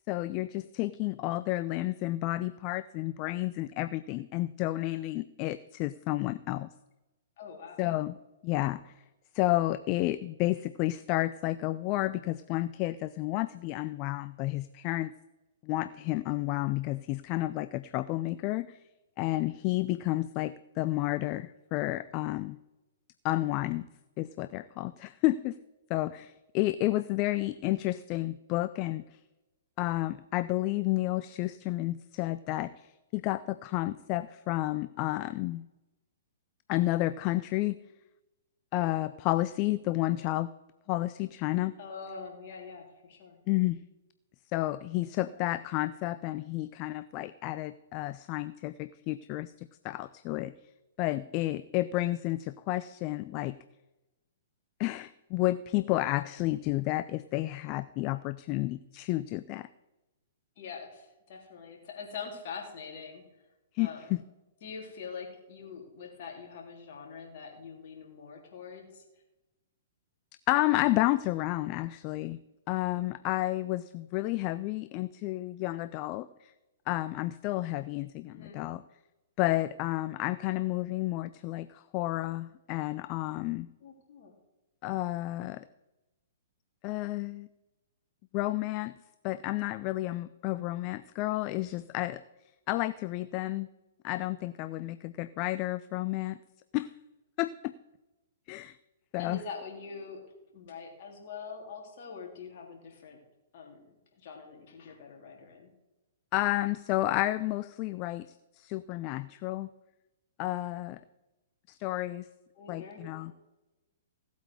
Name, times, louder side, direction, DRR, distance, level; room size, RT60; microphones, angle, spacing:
voice 1, 0.1-6.7 7.8-8.2 8.4-8.9 9.3-15.1 15.6-18.8 19.2-22.6 23.2-23.8 24.2-25.6 25.9-29.0 29.8-35.6 36.7-37.8 38.7-40.5 40.9-41.7 43.5-43.8 44.5-50.5 51.0-53.6 54.8-59.7 63.7-64.2 70.5-72.4 72.7-76.5 76.9-78.8 79.4-83.7 84.8-85.6 86.8-87.5 88.3-88.9 89.2-92.2 92.7-93.7 94.0-96.4 96.7-96.9 97.4-97.7 98.5-98.8 99.1-99.4 106.3-108.3 108.6-109.7 110.4-111.0 111.7-112.3 112.7-113.3, left 17 dB, 35° left, 14 dB, 0.4 m, -31 dB
voice 2, 7.4-7.9 27.1-27.6 41.8-43.4 45.2-45.4 60.6-63.2 63.8-64.1 64.6-69.0 78.3-78.6 83.8-84.3 99.2-100.2 100.5-103.2 103.5-105.7 112.6-113.3, left 5 dB, 50° left, 1 dB, 3.4 m, -44 dB
16.5 x 8.3 x 4.7 m, 1.0 s
hypercardioid pair, 120°, 0 cm